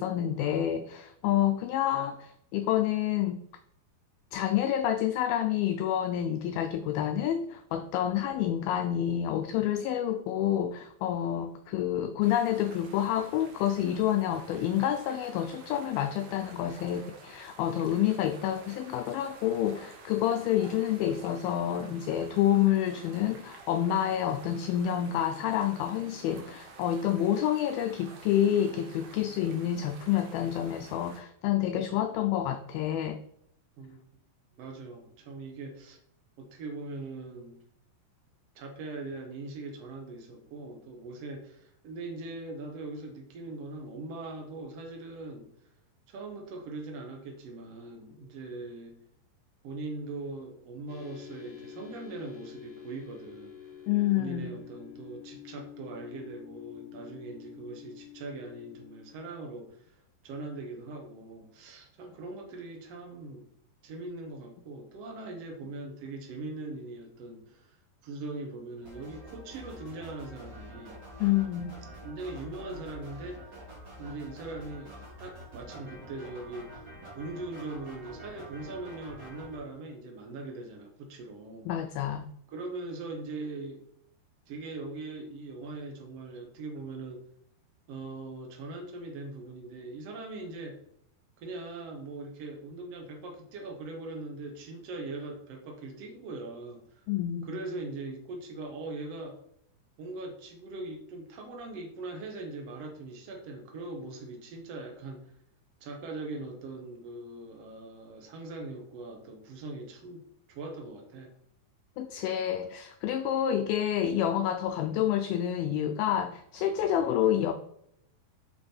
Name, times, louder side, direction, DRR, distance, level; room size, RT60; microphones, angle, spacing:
voice 1, 0.0-3.4 4.3-33.2 53.9-54.5 71.2-71.7 81.7-82.3 97.1-97.6 112.0-117.5, left 11 dB, 90° left, 8 dB, 2.1 m, -28 dB
sound 1, 12.2-31.2, right 4 dB, 70° right, 1.8 m, -51 dB
voice 2, 34.6-36.0 36.4-37.6 38.5-45.5 46.1-49.0 49.6-53.8 54.2-59.9 60.2-63.5 63.8-71.0 72.0-73.4 74.0-74.9 75.2-76.9 77.1-81.7 82.5-83.8 84.5-87.2 87.9-90.8 91.4-97.0 97.4-99.4 100.0-105.2 105.8-110.2 110.5-111.3, right 2 dB, 90° right, 2 dB, 1.3 m, -41 dB
sound 2, 50.9-59.1, left 10 dB, 65° left, 2.3 m, -48 dB
sound 3, 68.8-79.6, equal, 30° right, 2.7 m, -47 dB
6.6 x 5.9 x 4.3 m, 0.72 s
omnidirectional pair, 4.8 m